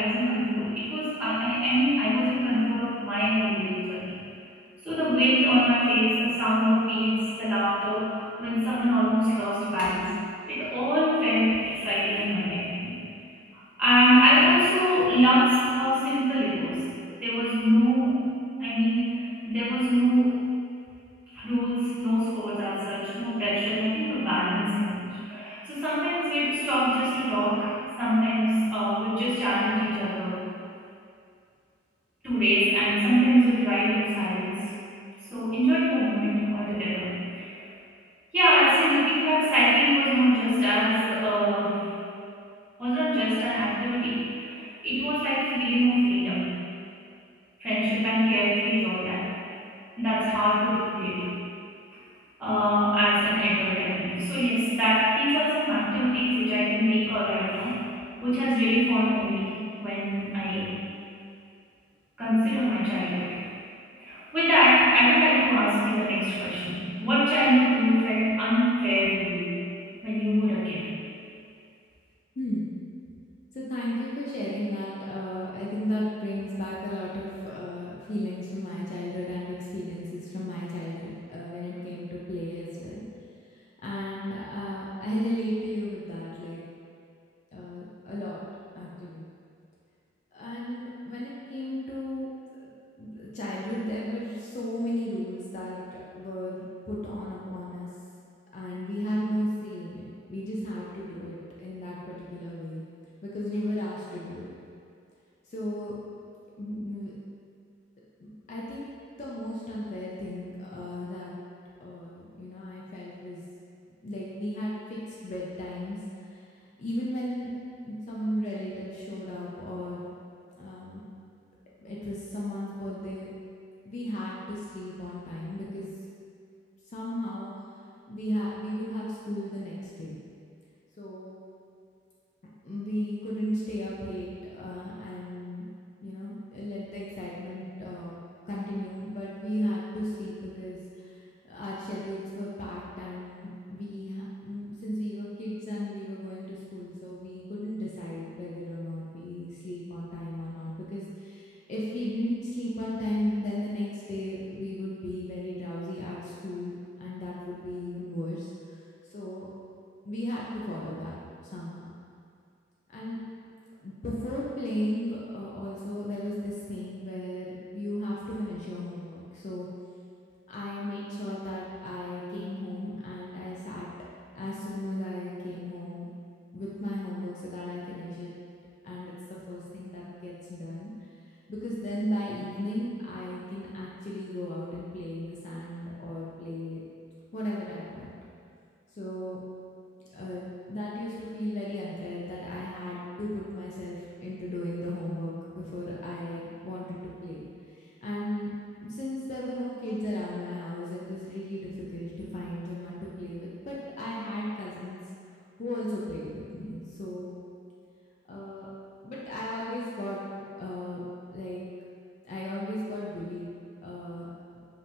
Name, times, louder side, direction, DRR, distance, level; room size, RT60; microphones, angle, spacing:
voice 1, 0.0-4.2 4.8-10.1 10.5-13.0 13.8-16.8 17.2-18.2 18.6-20.4 21.3-30.4 32.2-34.6 35.3-37.5 38.3-41.9 42.8-46.5 47.6-49.3 50.0-51.3 52.4-57.8 58.2-59.5 59.8-60.7 62.2-63.4 64.0-69.5 70.0-70.9, equal, 10° right, -12 dB, 1.4 m, -24 dB
voice 2, 72.4-72.8 73.5-83.0 83.5-86.6 87.5-88.4 88.7-89.2 90.3-92.3 92.6-92.7 93.0-97.9 98.5-102.8 103.2-104.5 105.5-106.0 106.6-107.1 108.2-108.9 109.2-111.3 111.8-113.4 114.0-116.5 116.8-117.6 117.8-120.1 120.6-121.0 121.8-123.3 123.8-125.9 126.9-127.7 128.1-130.2 131.0-131.3 132.6-135.6 136.0-138.2 138.5-141.2 141.5-158.5 159.1-159.5 160.0-161.2 161.5-162.0 162.9-163.2 163.8-169.7 170.5-173.9 174.3-176.1 176.5-178.3 178.8-180.9 181.5-186.8 187.3-188.1 188.9-189.4 190.1-198.5 198.8-205.0 205.6-207.4 208.3-208.7 209.0-211.0 211.3-211.6 212.2-213.5 213.8-214.3, left 1 dB, 40° left, -6 dB, 0.4 m, -35 dB
5.2 x 2.8 x 2.7 m, 2.3 s
head